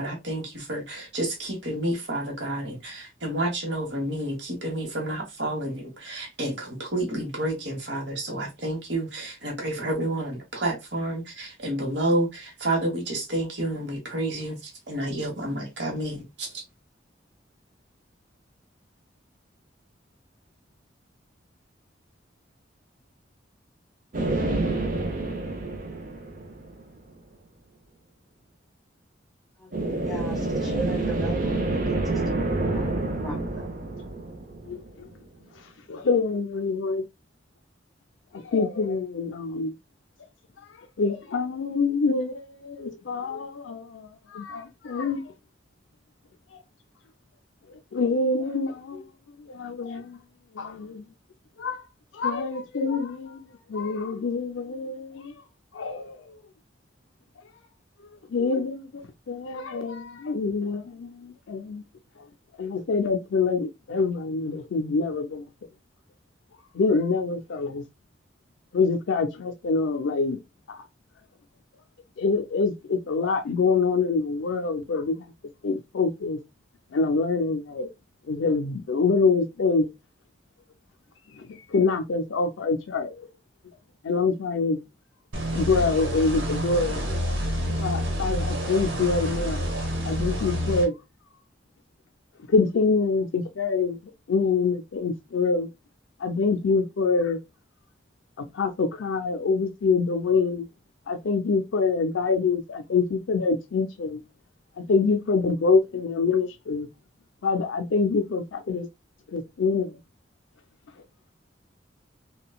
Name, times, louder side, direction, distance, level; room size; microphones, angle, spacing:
voice 1, 0.0-16.6, right 1 dB, 65° right, 1.2 m, -30 dB
sound 1, 24.1-26.9 29.7-35.1, right 2 dB, 45° right, 0.7 m, -28 dB
voice 2, 29.6-32.0 32.3-32.4 32.7-32.9 33.2-33.6, right 2 dB, ahead, 1.3 m, -38 dB
voice 3, 35.9-37.1 38.3-39.7 41.0-45.3 47.7-49.1 49.4-50.2 50.5-51.1 51.6-51.8 52.1-55.3 55.7-56.4 58.3-61.8 62.6-65.4 66.7-67.8 68.7-70.4 70.7-70.9 72.2-75.3 75.6-76.4 76.9-77.9 78.3-79.9 81.3-83.3 84.0-84.8 85.5-87.1 87.8-89.7 90.1-90.9 92.5-95.7 96.2-97.4 98.4-100.7 101.1-104.2 104.8-106.9 107.4-108.9 109.3-110.0, left 4 dB, 85° left, 0.5 m, -25 dB
sound 2, 85.3-90.8, equal, 90° right, 1.2 m, -28 dB
3.7 x 2.3 x 2.2 m
head